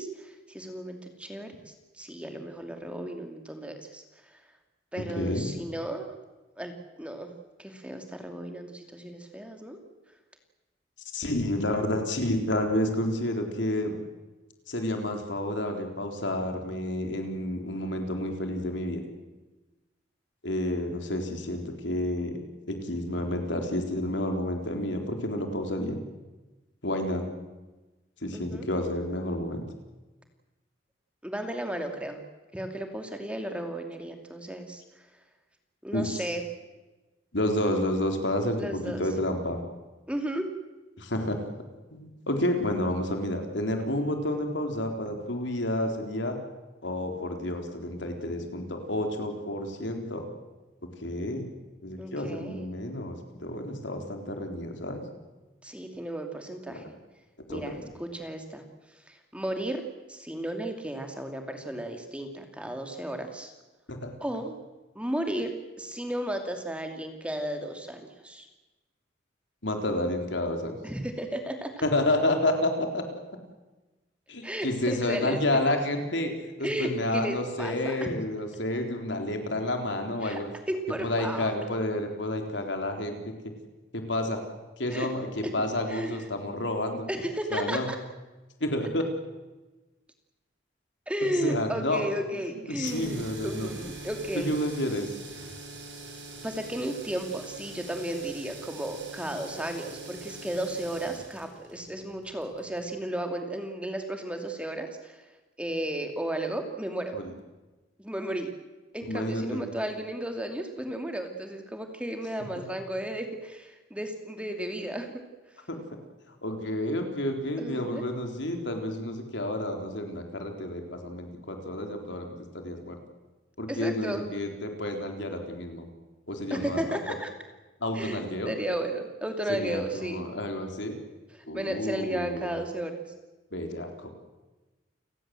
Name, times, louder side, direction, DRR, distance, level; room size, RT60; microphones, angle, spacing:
voice 1, 0.0-4.0 4.3-4.4 4.9-6.2 6.6-6.7 7.0-7.3 7.6-9.8 28.3-28.7 31.2-32.2 32.5-34.8 35.8-36.4 38.6-39.0 40.1-40.5 52.0-52.7 55.6-56.9 57.5-58.6 59.1-59.8 60.1-63.5 64.2-64.6 64.9-65.5 65.8-68.5 70.8-71.7 74.4-75.4 76.6-78.1 80.2-80.4 80.7-81.5 84.9-85.1 85.4-85.5 85.9-86.2 87.1-88.0 91.1-94.6 96.4-105.2 105.6-107.2 108.0-108.5 108.9-115.2 117.6-118.0 123.7-124.3 126.5-127.3 127.9-128.2 128.5-130.2 131.3-133.0, right 1 dB, 5° right, 4 dB, 2.7 m, -34 dB
voice 2, 5.2-5.5 11.1-14.0 14.7-19.0 20.4-22.3 22.7-26.0 26.8-27.2 28.2-29.6 35.9-36.0 37.3-39.6 41.0-41.4 41.9-46.4 46.8-50.3 51.0-51.5 51.8-55.0 56.7-56.8 57.4-57.8 63.9-64.1 69.6-70.8 71.8-73.0 74.3-76.3 76.6-80.4 81.0-83.2 83.9-84.4 84.8-87.1 87.5-87.9 88.6-89.1 91.4-92.0 92.7-93.7 94.3-95.1 107.1-107.3 109.1-109.6 115.7-115.8 116.4-122.3 122.5-123.0 123.6-125.9 126.3-127.0 127.8-128.5 129.5-131.0 131.5-132.6 133.5-134.1, left 1 dB, 75° left, 4 dB, 4.0 m, -30 dB
sound 1, 92.8-102.9, right 2 dB, 80° right, 7.0 m, -44 dB
29.5 x 18.0 x 7.8 m, 1.1 s
head